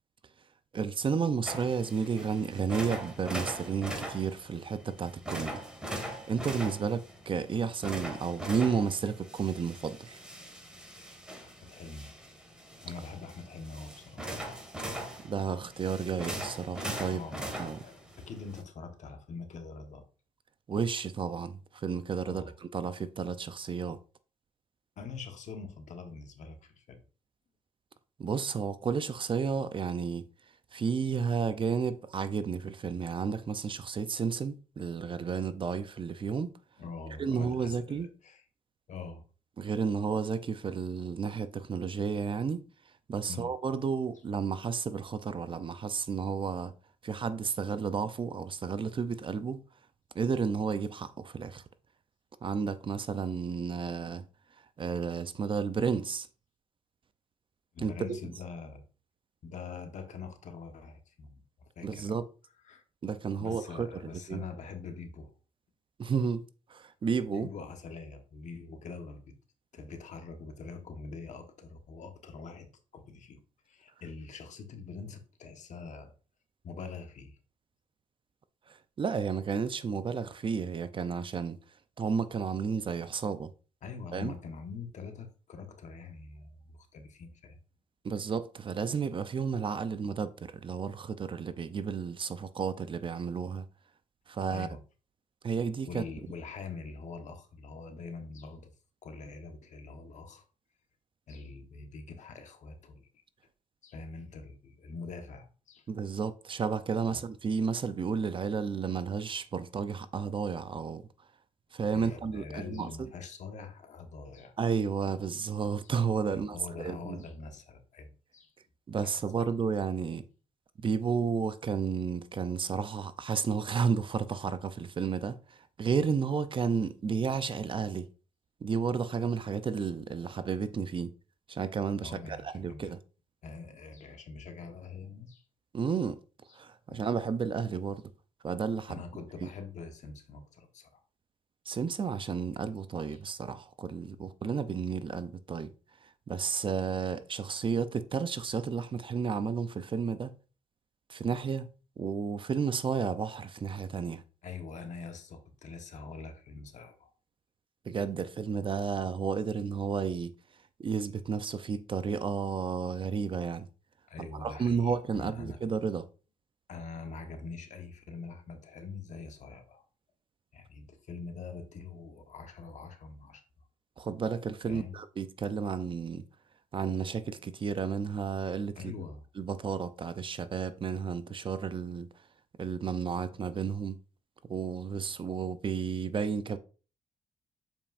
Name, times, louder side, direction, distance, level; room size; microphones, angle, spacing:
voice 1, 0.7-5.5 6.3-10.2 15.2-17.2 17.5-17.8 20.7-24.0 28.2-30.2 30.7-36.5 37.2-38.1 39.6-42.6 43.1-46.7 47.0-49.6 50.1-51.6 52.4-54.3 54.8-56.3 57.8-58.2 61.8-62.2 63.0-64.0 64.3-64.4 66.0-66.4 66.7-67.5 78.7-81.6 82.0-83.5 84.1-84.3 88.0-93.7 94.3-94.7 95.4-96.0 105.9-111.0 111.7-113.1 114.6-116.6 116.8-117.2 118.9-120.2 120.8-128.1 128.6-131.1 131.5-133.0 135.7-136.2 136.5-138.0 138.4-139.0 139.4-139.5 141.7-145.7 146.0-150.3 151.1-151.7 152.0-154.2 157.9-160.3 160.8-163.7 164.2-166.0 174.0-176.2 176.7-179.1 179.4-182.1 182.6-184.0 184.5-186.6, right 6 dB, 40° right, 0.5 m, -32 dB
sound 1, 1.5-18.6, right 1 dB, 5° right, 1.7 m, -41 dB
voice 2, 11.4-12.1 12.8-14.3 17.1-20.0 22.3-22.5 25.0-27.0 36.8-38.4 38.9-39.2 43.3-43.5 57.7-58.8 59.4-62.1 62.6-62.8 63.4-65.3 67.3-69.3 69.7-76.1 76.6-77.4 83.8-87.6 94.5-94.8 95.9-98.7 99.0-100.4 101.3-103.1 103.8-105.9 107.1-107.2 111.9-114.5 115.8-115.9 116.3-118.5 119.0-119.1 119.4-119.5 132.0-132.9 133.4-135.4 136.5-136.6 136.9-137.1 138.9-141.0 143.1-143.2 144.1-144.3 154.4-157.1 164.1-165.7 166.7-169.8 170.5-173.4 174.7-175.0 178.7-179.2, left 4 dB, 65° left, 1.3 m, -44 dB
7.3 x 5.4 x 2.5 m
cardioid pair, 95°, 13 cm